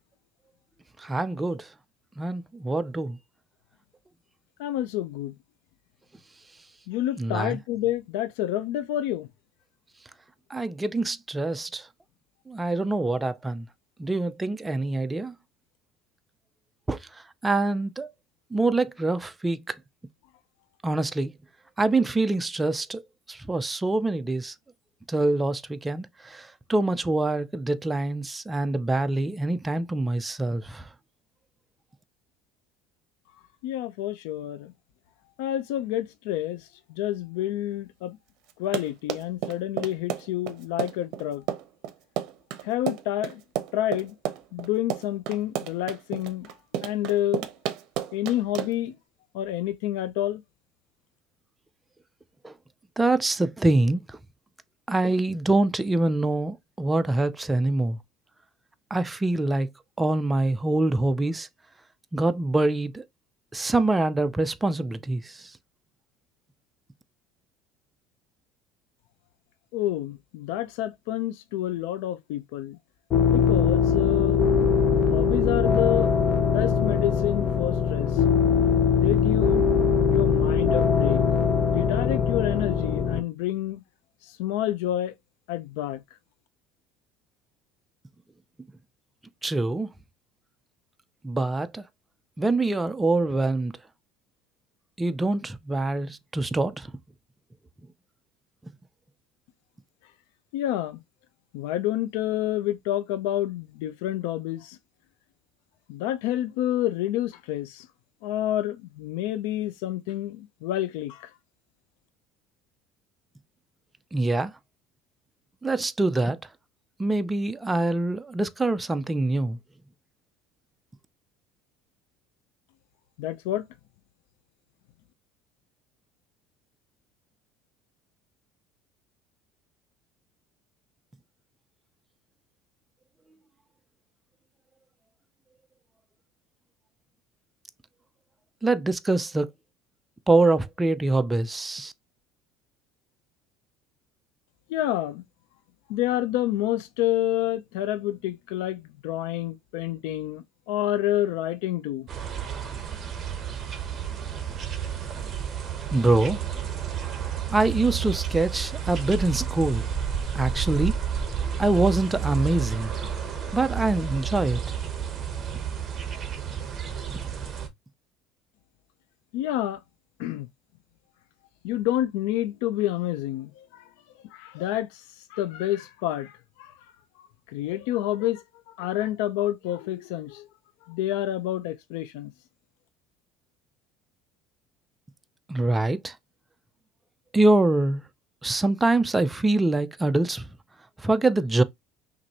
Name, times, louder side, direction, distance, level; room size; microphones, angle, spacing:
voice 1, 1.0-1.7 2.2-3.2 7.2-7.6 10.5-11.9 12.5-13.7 14.0-15.3 16.9-17.0 17.4-18.1 18.5-19.6 20.8-21.3 21.8-23.0 23.3-24.5 25.1-30.9 52.4-52.5 53.0-54.2 54.9-58.0 58.9-59.7 60.0-61.5 62.1-63.0 63.5-65.5 89.4-89.9 91.2-91.8 92.4-93.7 95.0-96.9 114.1-114.5 115.6-116.4 117.0-119.6 138.6-139.5 140.3-141.9 155.9-156.4 157.5-159.9 160.3-160.9 161.6-162.9 163.5-164.6 167.1-167.2 185.5-186.1 187.3-188.0 188.4-190.5 191.0-191.6, right 2 dB, 10° right, 0.4 m, -24 dB
voice 2, 4.6-5.3 6.9-9.3 33.6-34.7 35.4-38.2 38.6-41.4 42.6-43.4 43.7-44.1 44.5-46.5 46.8-47.5 48.1-48.9 49.3-50.4 69.7-72.8 73.3-74.5 75.1-76.1 76.4-78.1 78.9-79.6 80.1-81.2 81.7-83.8 84.2-85.1 85.5-86.0 100.5-101.0 101.5-104.8 105.9-107.9 108.2-111.3 123.2-123.6 144.7-145.2 145.9-152.1 169.3-169.8 170.2-170.5 171.6-173.8 174.3-175.0 175.3-176.3 176.6-176.7 177.2-180.5 180.9-182.3, left 13 dB, 85° left, 0.5 m, -28 dB
Run, 38.5-48.9, right 11 dB, 65° right, 0.7 m, -32 dB
sound 1, 73.1-83.2, left 6 dB, 40° left, 0.9 m, -22 dB
sound 2, 152.1-167.7, right 8 dB, 30° right, 1.0 m, -31 dB
6.0 x 2.6 x 2.8 m
cardioid pair, 130°, 0 cm